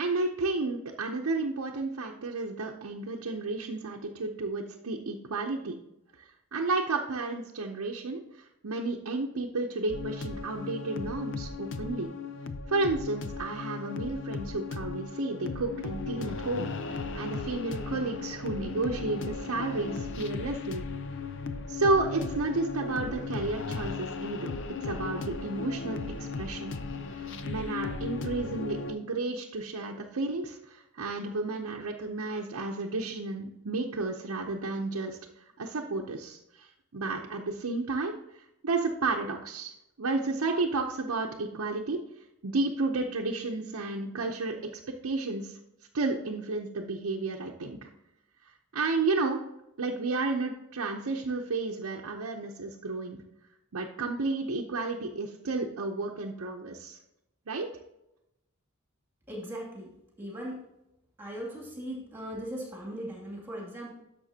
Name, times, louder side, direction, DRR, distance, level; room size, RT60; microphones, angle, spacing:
voice 1, 0.0-5.8 6.2-12.1 12.7-20.9 21.7-24.5 24.8-26.7 27.1-42.0 42.4-44.6 45.0-45.6 45.9-47.9 48.7-49.4 49.8-53.2 53.7-57.0 57.5-57.7, right 3 dB, 90° right, 0 dB, 0.7 m, -32 dB
sound 1, 9.9-28.9, left 4 dB, 60° left, 0.5 m, -36 dB
voice 2, 59.3-59.9 60.2-60.7 61.2-63.9, equal, 10° right, -3 dB, 2.4 m, -38 dB
11.0 x 6.9 x 2.8 m, 0.87 s
head